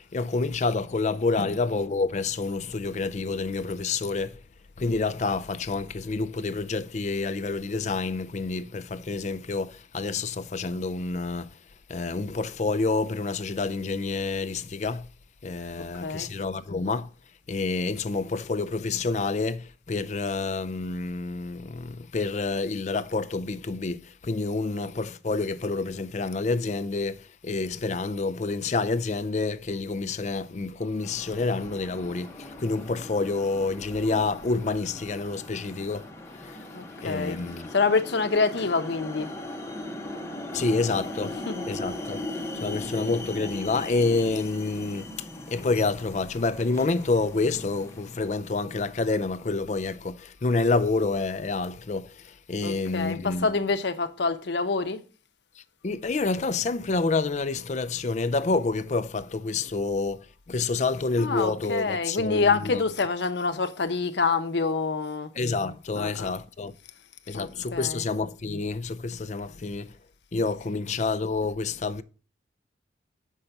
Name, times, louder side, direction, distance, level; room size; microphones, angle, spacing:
voice 1, 0.1-4.4 4.8-11.5 11.9-15.0 15.4-17.1 17.5-36.0 37.0-37.7 40.5-41.3 41.7-42.2 42.6-45.1 45.5-52.1 52.5-53.5 55.8-60.2 60.5-62.7 65.4-66.7 67.3-69.9 70.3-72.0, left 3 dB, 40° left, 0.4 m, -28 dB
sound 1, 31.0-48.5, left 1 dB, 15° left, 1.0 m, -39 dB
voice 2, 36.7-37.4 37.7-39.3 41.2-41.7 52.6-55.0 61.2-65.3 65.9-66.3 67.3-68.1 70.7-70.8, left 4 dB, 70° left, 0.8 m, -27 dB
5.8 x 5.4 x 6.6 m
head